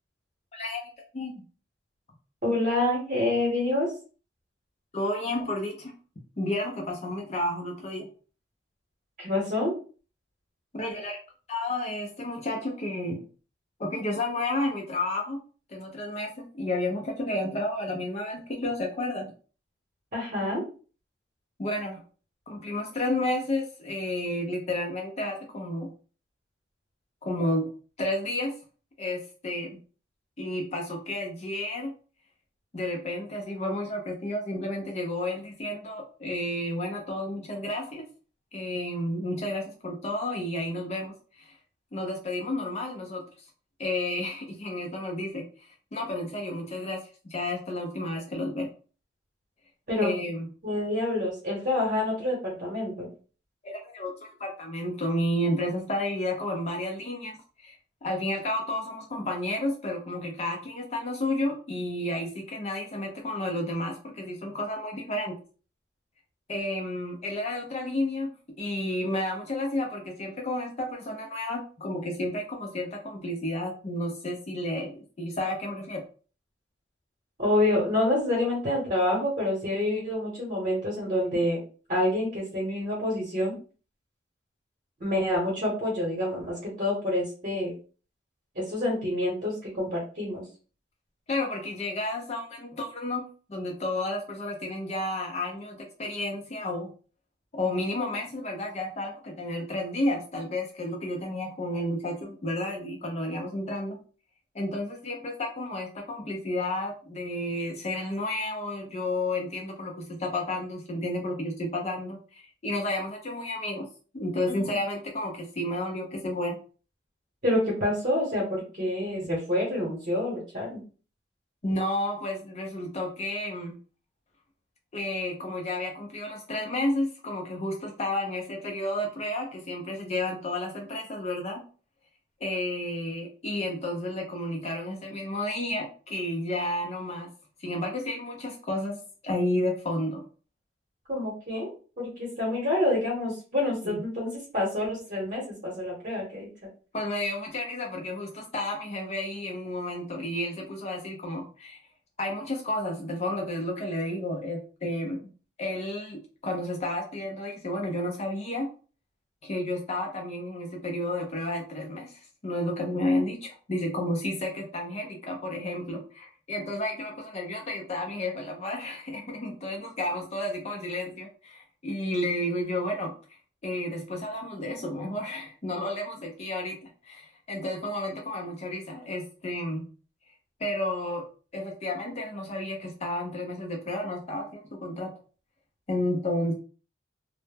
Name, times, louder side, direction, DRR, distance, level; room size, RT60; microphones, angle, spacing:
voice 1, 0.5-0.9 1.1-1.3 4.9-5.9 6.4-8.1 10.7-11.2 11.5-13.2 13.8-15.4 15.7-19.3 21.6-22.0 22.5-25.9 27.2-27.7 28.0-28.5 29.0-29.8 30.4-31.9 32.7-38.1 38.5-41.5 41.9-43.2 43.8-47.0 47.3-48.7 50.0-50.5 53.6-57.3 57.6-57.8 58.0-65.4 66.5-68.3 68.6-76.0 91.3-96.9 97.5-104.0 104.5-113.9 114.1-116.6 121.6-123.8 124.9-131.6 132.4-137.3 137.6-139.0 139.2-140.2 143.8-144.0 146.9-151.8 152.2-155.2 155.6-158.7 159.4-173.1 173.6-179.9 180.6-181.2 181.5-185.1 185.9-186.5, left 1 dB, 35° left, 1 dB, 0.4 m, -31 dB
voice 2, 2.4-3.9 9.2-9.7 20.1-20.6 49.9-50.1 50.6-53.1 77.4-81.6 81.9-83.5 85.0-87.7 88.5-90.4 114.5-114.6 117.4-120.8 141.1-141.7 142.0-146.5, left 1 dB, 45° right, -4 dB, 0.9 m, -27 dB
2.1 x 2.0 x 3.3 m, 0.38 s
head